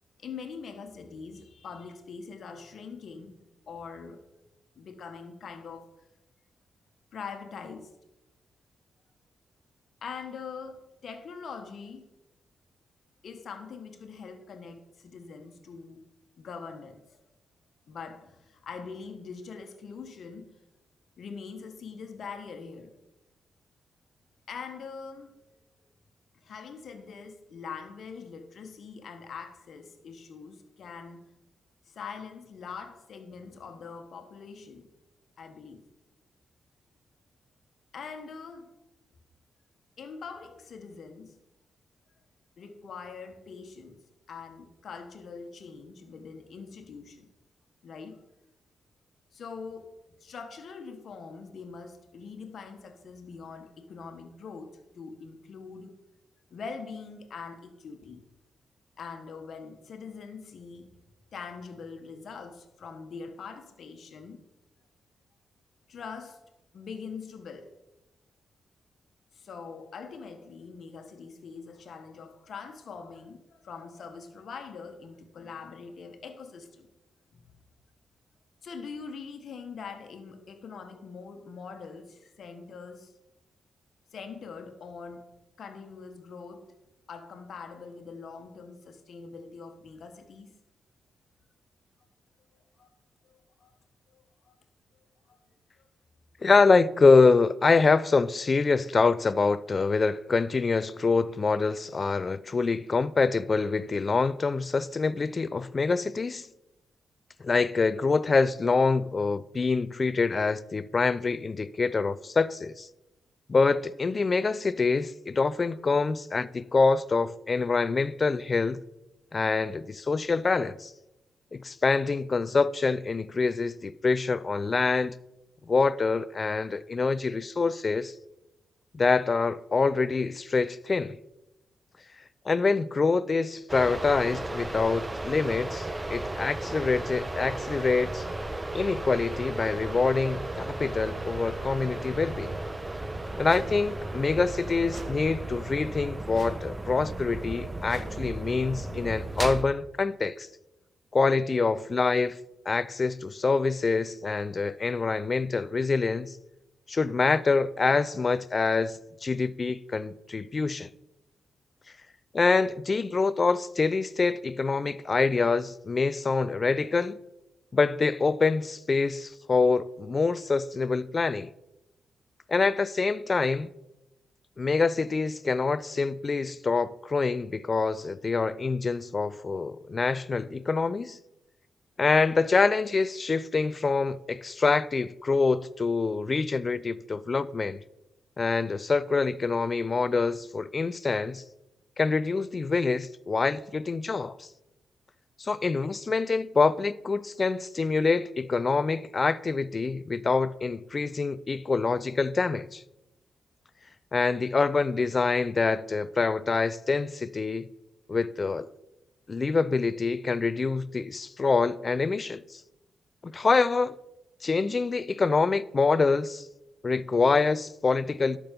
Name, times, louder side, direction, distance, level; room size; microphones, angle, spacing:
voice 1, 0.2-4.2 4.8-5.9 7.1-7.9 10.0-12.1 13.2-16.0 16.4-17.2 17.9-20.5 21.2-23.0 24.5-25.4 26.4-31.2 31.9-34.9 35.4-35.8 37.9-38.7 40.0-41.4 42.6-44.0 44.3-47.3 47.8-48.2 49.3-56.0 56.5-58.2 59.0-60.9 61.3-64.4 65.9-66.4 66.7-67.7 69.3-76.9 77.3-77.4 78.6-83.2 84.1-86.7 87.1-90.5 92.8-92.9 93.2-93.7 94.1-94.5 95.3-95.4 95.8-95.9, left 5 dB, 70° left, 1.3 m, -43 dB
voice 2, 96.4-106.5 107.4-112.9 113.5-118.8 119.3-120.9 121.5-125.1 125.7-128.1 128.9-131.2 132.5-138.2 138.7-142.6 143.4-150.5 151.1-152.4 152.7-156.4 156.9-160.9 162.3-167.2 167.7-171.5 172.5-173.7 174.6-181.2 182.0-187.8 188.4-191.4 192.0-194.5 195.4-202.8 204.1-207.7 208.1-208.7 209.3-212.6 213.2-213.9 214.4-216.5 216.8-218.4, left 4 dB, 45° left, 0.4 m, -25 dB
sound 1, 133.7-149.6, right 2 dB, 25° right, 1.0 m, -35 dB
sound 2, 143.4-143.9 144.9-145.4 146.3-146.8 147.8-148.3, right 3 dB, 50° right, 1.6 m, -44 dB
11.5 x 6.1 x 5.2 m
supercardioid pair, 50°, 0 cm